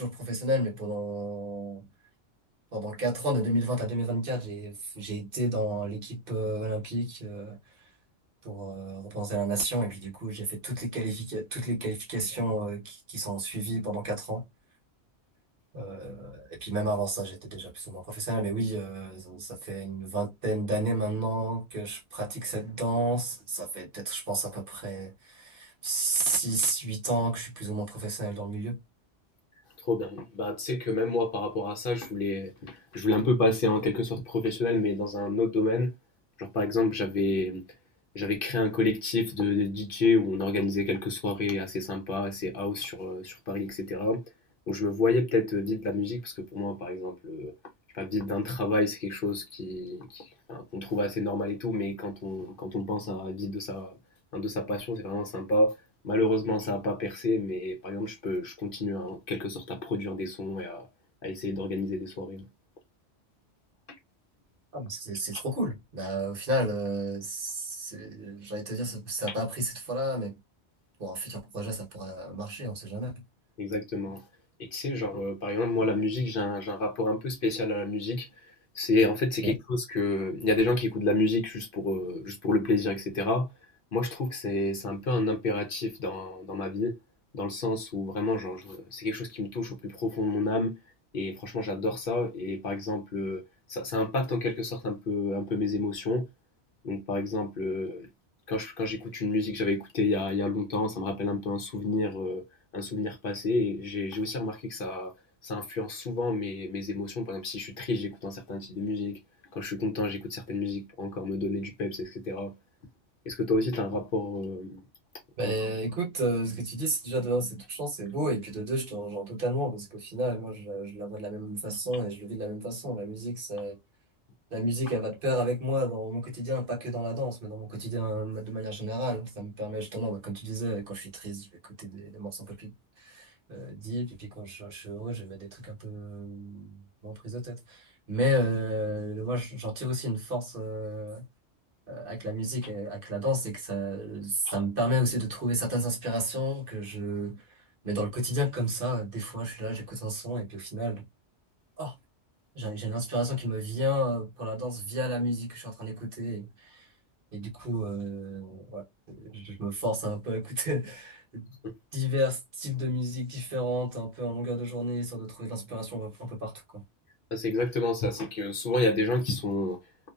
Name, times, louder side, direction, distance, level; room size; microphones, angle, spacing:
voice 1, 0.0-1.8 2.7-7.6 8.4-14.4 15.7-28.8 64.7-70.4 71.0-73.1 79.4-79.5 115.4-123.7 124.5-141.2 141.9-147.4 147.8-151.0 151.8-151.9 152.5-156.9 157.3-158.8 159.2-161.5 161.9-166.8, right 1 dB, 55° right, 1.0 m, -32 dB
voice 2, 29.8-35.9 36.4-37.6 38.1-44.2 44.7-47.5 47.9-54.0 54.3-55.8 56.0-60.9 61.2-62.5 63.9-64.0 65.3-65.4 73.6-74.2 74.6-83.5 83.9-87.0 87.3-90.8 91.1-93.4 93.7-96.3 96.8-98.1 98.5-102.4 102.7-105.1 105.4-109.2 109.5-112.5 113.3-114.8 115.4-115.5 144.5-144.6 161.6-161.7 167.3-169.8, left 2 dB, 60° left, 0.7 m, -29 dB
2.6 x 2.3 x 2.2 m
omnidirectional pair, 1.2 m